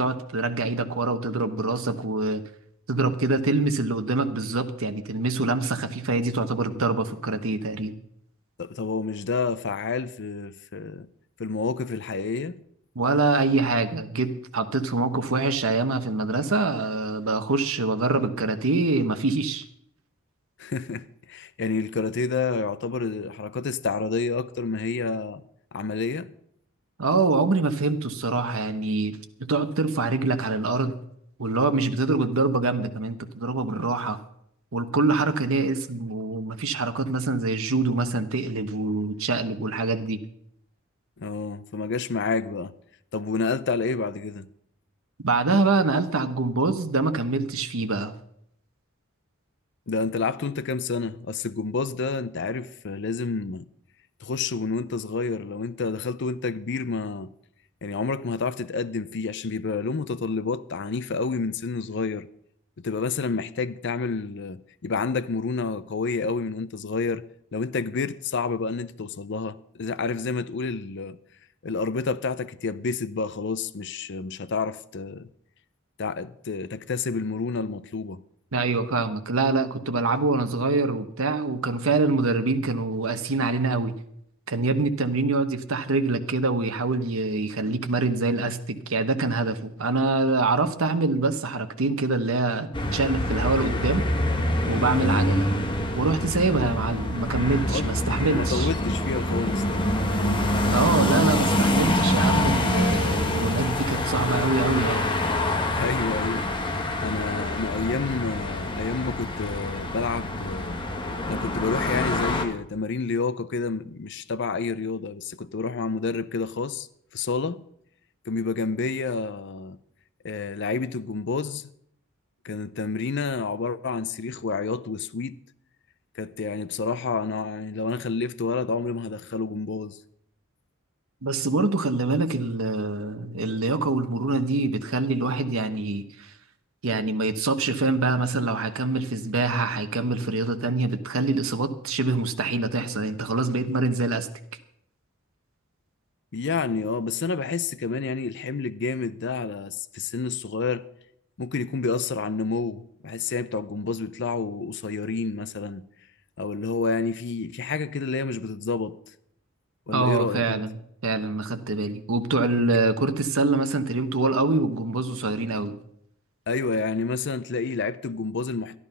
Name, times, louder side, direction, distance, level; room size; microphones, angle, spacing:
voice 1, 0.0-2.4 2.9-7.9 13.0-19.6 27.0-31.0 31.4-34.2 34.7-40.2 45.2-48.1 78.5-83.9 84.5-94.0 94.6-95.5 95.9-98.7 100.7-105.1 131.2-136.3 136.8-144.3 159.9-160.7 161.0-165.8, right 3 dB, 80° right, 1.0 m, -25 dB
voice 2, 8.6-11.1 11.4-12.6 20.6-25.4 25.7-26.3 41.2-42.7 43.1-44.5 49.9-53.6 54.2-57.3 57.8-62.3 62.8-67.2 67.5-71.2 71.6-75.3 76.0-78.2 95.0-95.3 97.7-97.9 98.3-99.9 105.7-106.5 107.0-110.8 111.3-116.9 117.1-117.6 118.3-119.8 120.2-121.7 122.4-125.4 126.2-130.0 146.3-150.8 151.4-155.8 156.4-159.0 159.9-160.6 166.5-168.8, left 4 dB, 55° left, 0.6 m, -29 dB
sound 1, 92.7-112.4, left 1 dB, 25° left, 1.3 m, -26 dB
12.5 x 11.0 x 5.5 m
head